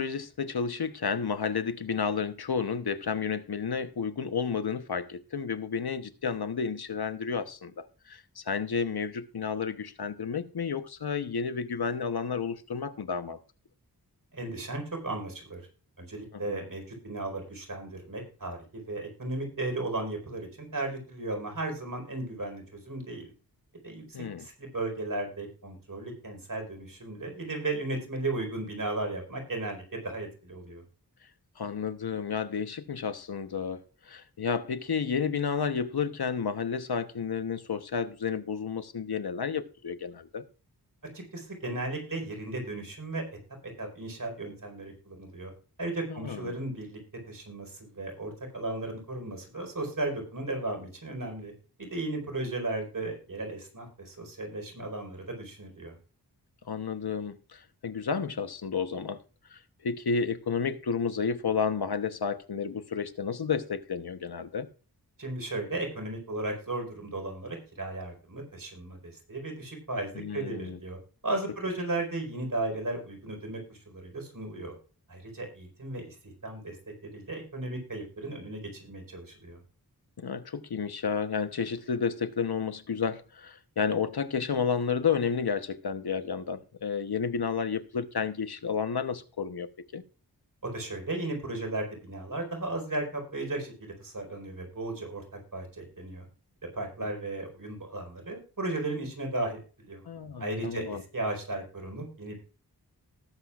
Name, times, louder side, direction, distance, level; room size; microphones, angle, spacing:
voice 1, 0.0-13.4 16.3-16.6 24.1-24.5 31.6-40.4 46.1-46.5 56.7-59.2 59.5-64.7 70.1-70.8 80.2-90.0 100.0-101.0, left 6 dB, 70° left, 1.1 m, -31 dB
voice 2, 14.3-15.7 16.0-23.2 23.8-30.8 41.1-43.4 43.6-45.5 45.8-51.5 51.8-56.0 65.2-71.0 71.2-74.7 75.1-76.8 77.0-79.6 90.6-95.2 95.5-96.2 96.7-100.0 100.4-102.4, right 2 dB, 55° right, 4.7 m, -35 dB
19.0 x 7.6 x 2.5 m
wide cardioid pair, 60°, 39 cm